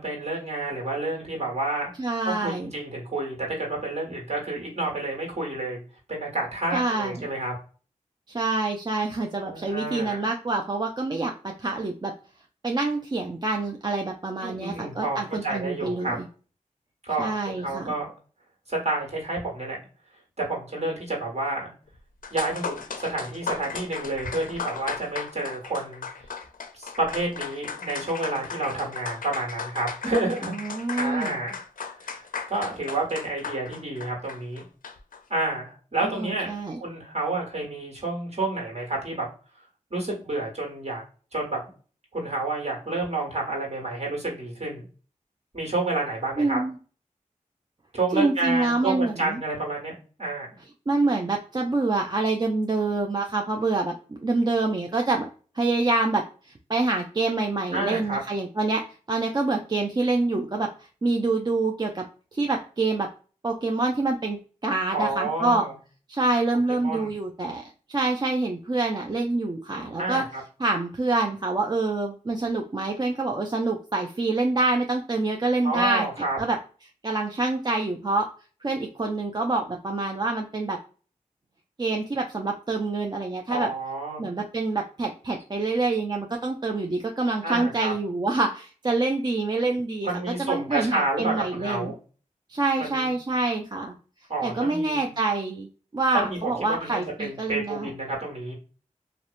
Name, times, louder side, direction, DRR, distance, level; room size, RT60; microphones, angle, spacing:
voice 1, 0.0-1.9 2.2-5.8 6.1-7.5 9.4-10.3 14.4-16.2 17.0-18.1 18.7-19.8 20.4-21.7 22.3-26.0 26.7-31.6 32.0-32.2 32.5-34.6 35.3-36.5 36.8-39.3 39.9-41.0 41.3-41.6 42.1-44.8 45.5-46.6 47.9-50.5 57.7-58.2 64.9-65.7 66.7-67.1 70.0-70.4 75.6-76.4 83.5-84.2 87.4-87.9 90.0-91.9 92.8-93.1 94.3-95.1 96.1-96.4 96.7-98.5, right 2 dB, 50° right, -1 dB, 1.4 m, -29 dB
voice 2, 2.0-2.7 6.7-7.2 8.3-12.1 12.6-16.3 17.2-18.0 30.6-31.3 36.0-36.8 46.4-46.8 48.1-49.4 50.9-55.3 55.5-62.1 62.3-63.1 63.4-65.7 66.1-70.3 70.6-76.1 76.4-76.6 77.0-78.3 78.6-80.8 81.8-83.7 84.2-90.1 90.4-91.9 92.5-93.9 94.4-95.7 95.9-97.9, right 3 dB, 30° right, 1 dB, 0.4 m, -26 dB
sound 1, 21.9-22.0 22.2-35.2, left 5 dB, 80° left, 0.4 m, -36 dB
2.8 x 2.1 x 2.5 m, 0.38 s
cardioid pair, 40°, 14 cm